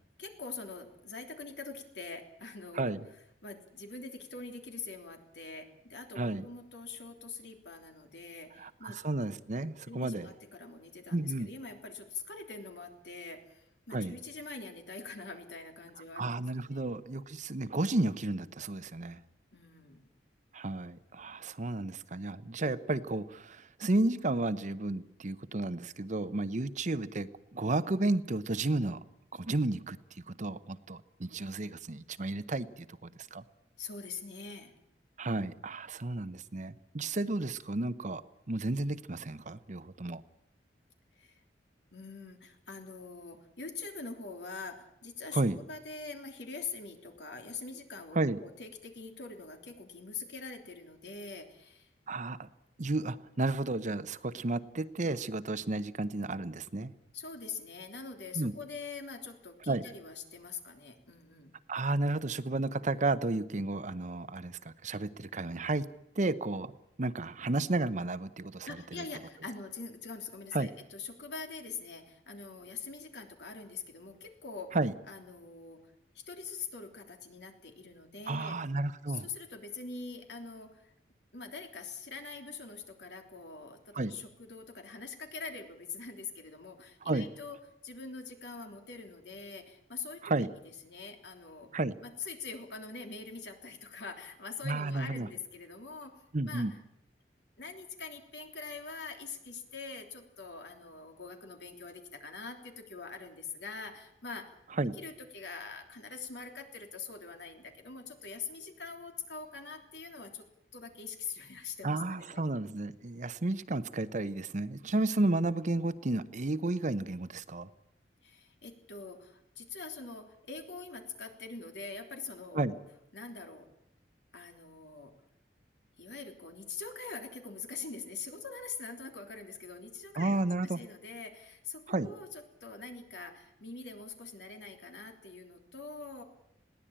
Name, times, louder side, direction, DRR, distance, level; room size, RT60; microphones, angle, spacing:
voice 1, 0.2-2.9 3.4-9.0 9.9-16.9 19.5-20.0 33.8-34.8 41.1-41.4 41.9-51.9 57.1-61.5 68.7-74.8 75.1-75.8 76.1-78.6 79.1-80.9 81.3-87.6 87.8-91.7 92.0-96.7 97.6-104.5 104.8-110.5 110.7-112.4 118.2-122.8 123.1-123.7 124.3-125.1 126.0-136.2, left 4 dB, 75° left, 4 dB, 3.3 m, -44 dB
voice 2, 8.6-10.3 11.1-11.5 13.9-14.1 16.2-19.2 20.5-29.0 29.3-30.0 30.3-33.4 35.2-38.2 38.5-40.2 45.3-45.6 48.1-48.4 52.1-52.5 52.8-56.9 58.3-58.5 59.7-59.8 61.7-65.9 66.1-66.7 67.0-68.7 70.5-70.7 74.7-74.9 78.3-79.3 83.9-84.1 87.0-87.3 90.2-90.5 91.7-92.0 94.6-95.3 96.3-96.7 104.8-104.9 111.8-117.7 122.5-122.7 130.1-130.8 131.9-132.1, right 2 dB, 45° right, 14 dB, 0.8 m, -32 dB
21.5 x 17.0 x 8.8 m, 0.78 s
head